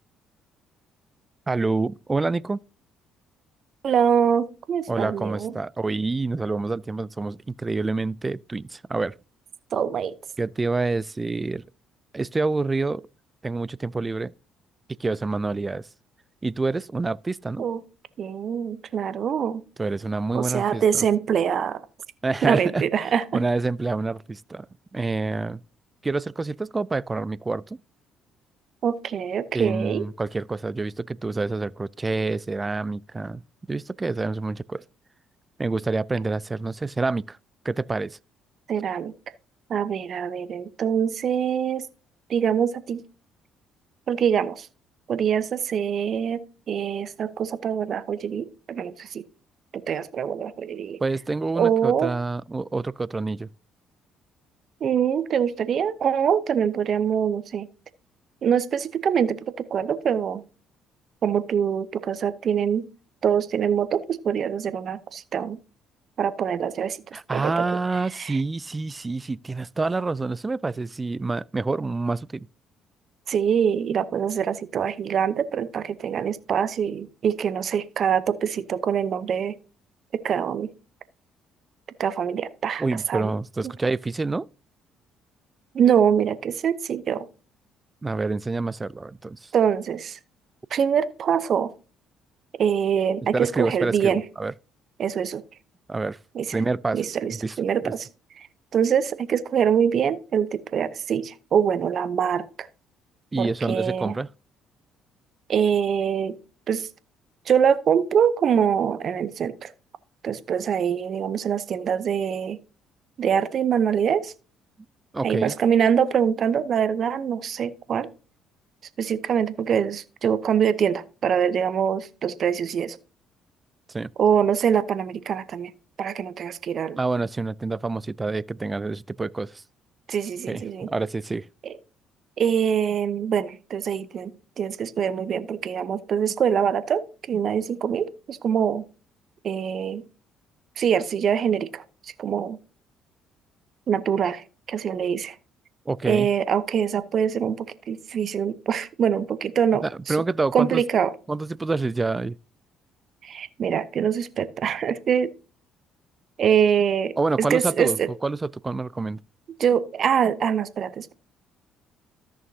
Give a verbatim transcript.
Aló, hola Nico, Hola, ¿cómo hola, estás, ¿cómo Leo? está? Hoy nos saludamos al tiempo, somos increíblemente twins. A ver, Soulmates. ¿qué te iba a decir? Estoy aburrido, tengo mucho tiempo libre y quiero hacer manualidades. Y tú eres una artista, ¿no? Ok, claro. Tú eres una muy O buena sea, artista. desempleada. No, mentira. Una desempleada, una artista. Eh, quiero hacer cositas como para decorar mi cuarto. Ok, ok. En cualquier cosa. Yo he visto que tú sabes hacer crochet, cerámica. Yo he visto que sabes hacer muchas cosas. Me gustaría aprender a hacer, no sé, cerámica. ¿Qué te parece? Cerámica. A ver, a ver, entonces, digamos a ti, porque digamos, podrías hacer eh, esta cosa para guardar joyería, pero no sé si tú tengas para guardar joyería. Pues tengo una que O, otra, u- otro que otro anillo. mm, ¿te gustaría? O también podríamos, no sé, no específicamente por tu cuadro, pero como tu, tu casa tienen, todos tienen moto, pues podrías hacer una cosita para poner las llavecitas. Ta, ta, ta, ta. Ah, sí, sí, sí, sí, tienes toda la razón. Eso me parece, sí, ma- mejor, más útil. Sí, y la puedes hacer así toda gigante, pero para que tengan espacio y, y que no sé, cada topecito con el nombre de, de cada uno, de cada familia. Ta, Uy, la pero saben. esto escucha difícil, ¿no? No, mira qué sencillo. A ver, enséñame a hacerlo, entonces. Entonces, primer paso, eh, hay que Espera, escribo, escoger espera, escribo. bien. A ver, Eso, eso. a ver, Listo, primer paso. listo, listo. Listo, Primer listo. paso. Entonces hay que escoger muy bien el tipo de arcilla o bueno, la marca, ¿Y eso dónde se porque compra? eh, pues yo la compro como en el centro. Entonces pues ahí, digamos, en las tiendas de, de arte y manualidades, Ok, ahí vas caminando preguntando, la verdad no sé cuál específicamente porque es- yo cambio de tienda para ver, digamos, los precios y eso. sí. O no sé, la Panamericana también, para que no tengas que ir al... Ah, bueno, sí, una tienda famosita de que tenga ese tipo de cosas. Sí, sí, sí, Ok, sí, sí. ahora sí, sí. Eh, eh, bueno, entonces ahí tien- tienes que escoger muy bien porque, digamos, pues de escuela barata, que una de cinco mil, es como, eh, sí, arcilla genérica, así como natural, que así le dice. Ok. Eh, aunque esa puede ser un poquito difícil, bueno, un poquito no, Ah, primero es que todo, ¿cuántos, complicado. cuántos tipos de arcilla hay? Mira, que no se espeta. Es que, O eh, bueno, es ¿cuál que usa es, es- tú? ¿Cu- ¿Cuál usa tú? ¿Cuál me recomiendas? yo, ah, ah, no, espérate,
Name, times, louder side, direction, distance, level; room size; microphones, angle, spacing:
voice 1, 1.5-2.6 4.9-9.1 10.4-11.7 12.1-13.1 13.4-14.3 15.0-15.9 16.4-17.6 19.8-21.0 22.2-24.7 24.9-25.6 26.0-27.8 29.5-33.4 33.7-34.8 35.6-37.4 37.6-38.2 51.0-53.5 67.1-72.5 82.8-84.5 88.0-89.5 93.3-94.5 95.9-96.2 96.5-97.0 97.3-97.6 97.8-97.9 103.3-104.3 115.1-115.5 123.9-124.1 127.0-129.6 130.5-131.5 145.9-146.3 149.8-150.8 151.3-152.4 157.2-159.2, right 3 dB, 25° right, 0.3 m, -27 dB
voice 2, 3.8-5.5 9.7-10.1 17.6-17.8 18.2-19.6 20.3-21.8 22.4-23.4 28.8-30.0 38.7-39.1 39.7-41.9 42.3-43.0 44.1-44.7 45.1-49.2 49.7-51.0 51.5-52.1 54.8-57.7 58.4-60.4 61.2-62.9 63.2-65.6 66.2-67.0 67.3-67.6 68.2-68.4 73.3-79.5 80.1-80.7 82.0-83.3 85.7-87.3 89.5-90.2 90.7-91.7 92.6-94.2 95.0-95.4 96.3-96.6 96.9-98.1 98.7-102.7 103.4-104.2 105.5-106.3 106.7-106.9 107.5-109.7 110.2-112.6 113.2-114.3 115.2-118.1 119.0-123.0 124.2-125.7 126.0-127.0 130.1-130.9 131.6-131.7 132.4-138.8 139.4-140.0 140.8-141.8 142.2-142.6 143.9-145.3 146.1-150.2 150.5-151.1 153.2-155.3 156.4-158.1 159.6-161.1, right 8 dB, 55° right, 0.7 m, -24 dB
13.5 x 6.3 x 2.7 m
hypercardioid pair, 50°, 0 cm